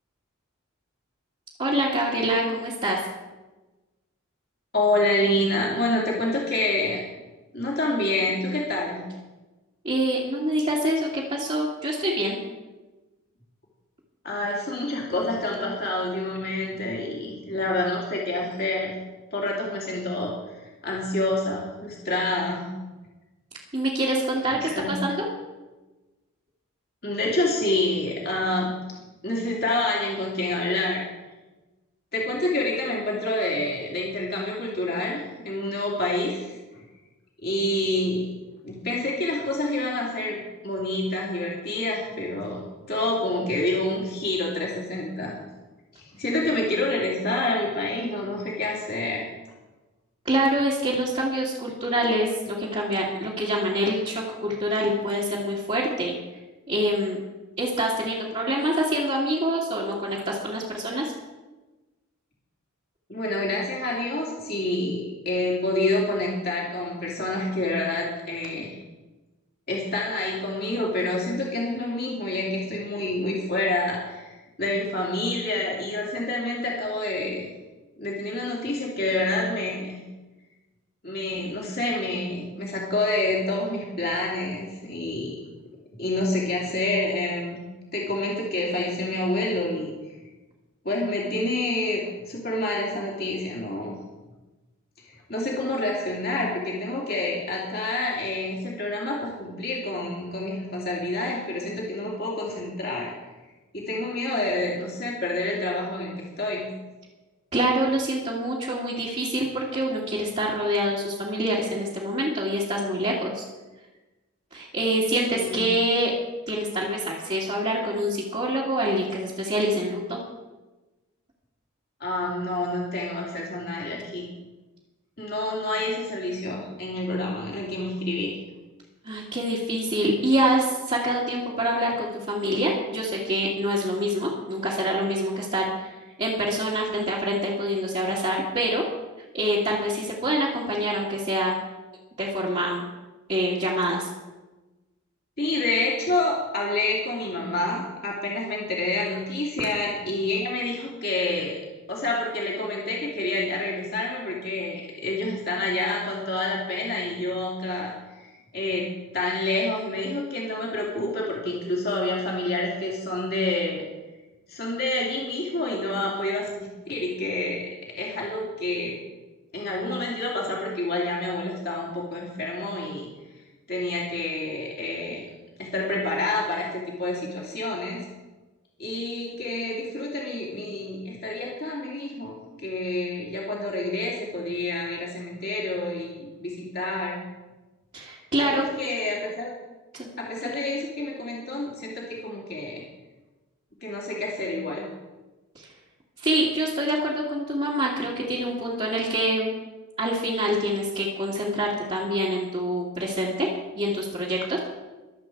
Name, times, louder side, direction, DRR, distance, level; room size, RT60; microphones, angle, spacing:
voice 1, 1.6-3.0 9.8-12.4 23.7-25.2 50.2-56.1 56.7-57.2 57.6-61.1 107.5-113.5 114.5-116.1 116.5-120.2 129.0-138.8 139.3-141.6 142.2-142.8 143.3-144.1 187.9-188.7 189.9-190.1 195.6-195.7 196.2-199.5 200.0-203.5 203.8-204.6, equal, 30° right, -7 dB, 2.1 m, -26 dB
voice 2, 4.7-7.0 7.5-9.0 14.2-18.9 19.3-22.7 24.5-24.9 27.0-28.8 29.2-31.0 32.1-36.8 37.4-38.3 38.6-42.6 42.9-45.4 45.9-49.3 63.1-68.8 69.7-77.5 78.0-80.0 81.0-85.4 86.0-87.6 87.9-89.9 90.8-94.0 95.0-103.1 103.7-106.7 115.3-115.6 122.0-124.3 125.2-128.3 145.4-151.6 151.9-163.9 164.5-166.6 166.9-167.7 168.0-169.0 169.5-173.1 173.7-175.3 175.6-178.0 178.8-187.2 188.4-189.5 190.2-192.8 193.8-194.9, left 2 dB, 45° left, -3 dB, 2.7 m, -28 dB
23.0 x 7.9 x 4.7 m, 1.1 s
head